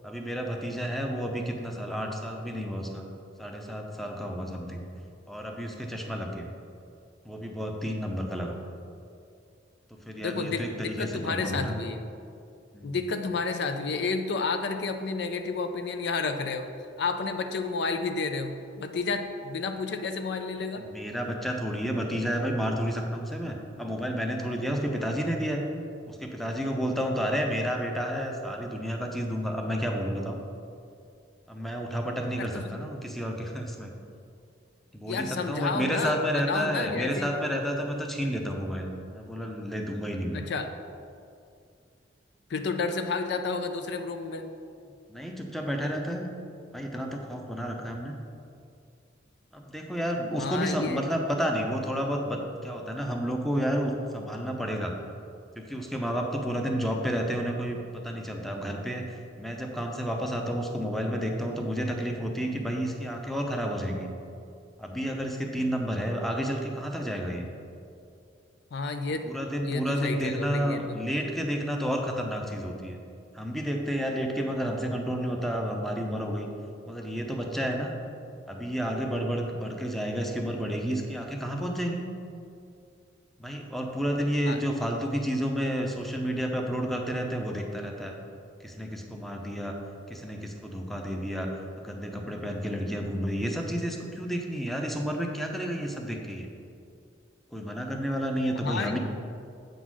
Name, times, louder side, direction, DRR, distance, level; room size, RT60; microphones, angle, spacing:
voice 1, 0.0-3.1 3.4-4.8 5.3-6.5 7.2-8.7 9.9-11.7 12.7-13.0 20.8-25.6 26.1-30.4 31.5-33.9 34.9-40.4 45.1-46.3 46.7-48.2 49.5-55.0 55.5-64.1 64.8-67.5 69.2-73.0 73.3-76.5 76.9-77.9 78.5-82.1 83.4-88.1 88.6-89.8 90.1-91.5 91.8-96.5 97.5-99.0, equal, ahead, 1 dB, 0.6 m, -31 dB
voice 2, 10.2-12.0 12.8-16.7 17.0-20.8 32.4-32.6 35.1-37.3 40.3-40.7 42.5-44.5 50.4-51.0 68.7-69.2 69.6-70.8 84.5-84.6 98.5-99.0, left 4 dB, 65° left, 7 dB, 0.5 m, -31 dB
8.1 x 4.0 x 6.1 m, 2.4 s
head